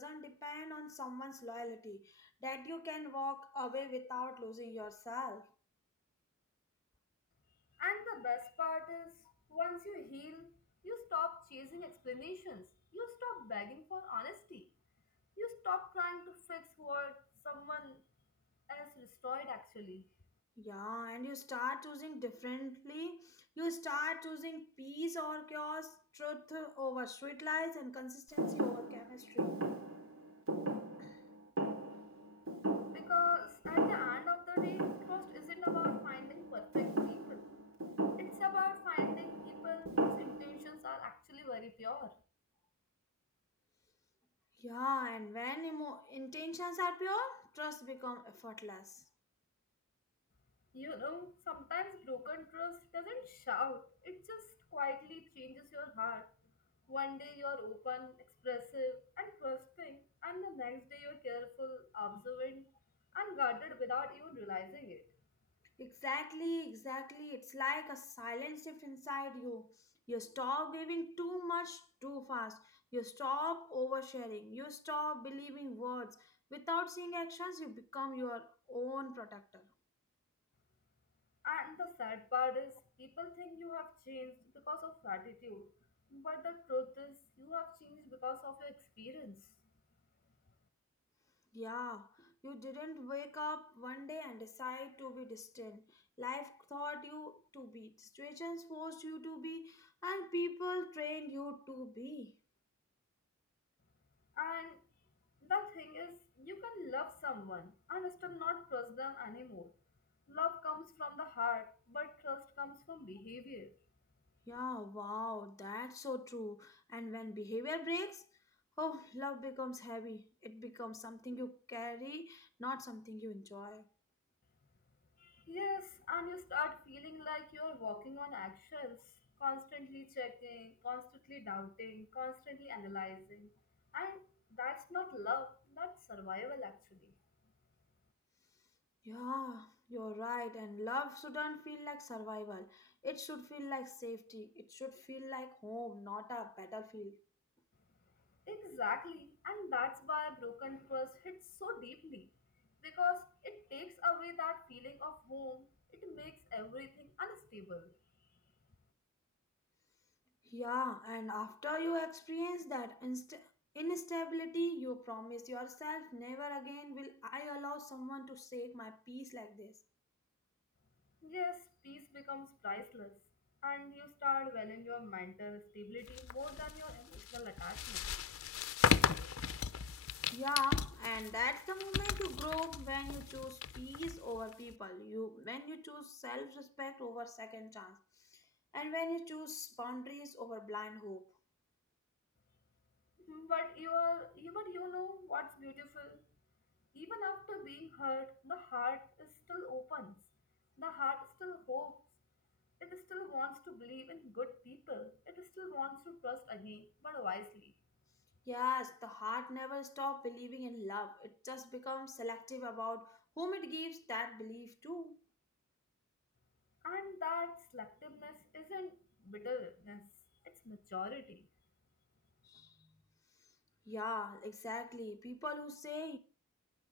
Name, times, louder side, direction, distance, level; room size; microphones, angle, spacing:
voice 1, 0.0-5.5 20.6-29.5 31.0-31.2 44.6-49.0 65.8-69.7 70.1-79.7 91.5-102.3 114.5-118.3 118.8-123.8 139.0-147.2 160.4-163.5 163.7-169.7 180.3-188.0 188.7-191.3 208.5-215.2 222.5-222.7 223.9-226.2, left 2 dB, 15° left, 1.1 m, -42 dB
voice 2, 7.8-9.1 9.5-10.5 10.8-12.6 12.9-14.7 15.4-18.0 18.7-20.0 32.9-37.5 38.2-42.2 50.7-56.3 56.9-58.2 58.4-62.7 63.1-65.0 81.4-84.4 84.7-85.7 86.1-89.4 104.4-104.8 105.4-109.7 110.3-113.7 125.2-129.0 129.4-133.5 133.9-134.2 134.5-137.1 148.5-152.3 152.8-155.7 155.9-157.9 171.2-173.2 173.6-178.1 193.3-196.2 196.9-200.1 200.8-202.0 202.8-207.7 216.8-219.0 219.2-220.1 220.4-221.5, left 5 dB, 40° left, 0.9 m, -41 dB
Thump thud, 28.4-33.4 33.6-34.3 34.6-40.7, right 1 dB, 70° right, 4.2 m, -37 dB
sound 1, 176.1-184.7, left 7 dB, 70° left, 0.6 m, -37 dB
16.5 x 10.5 x 3.7 m
head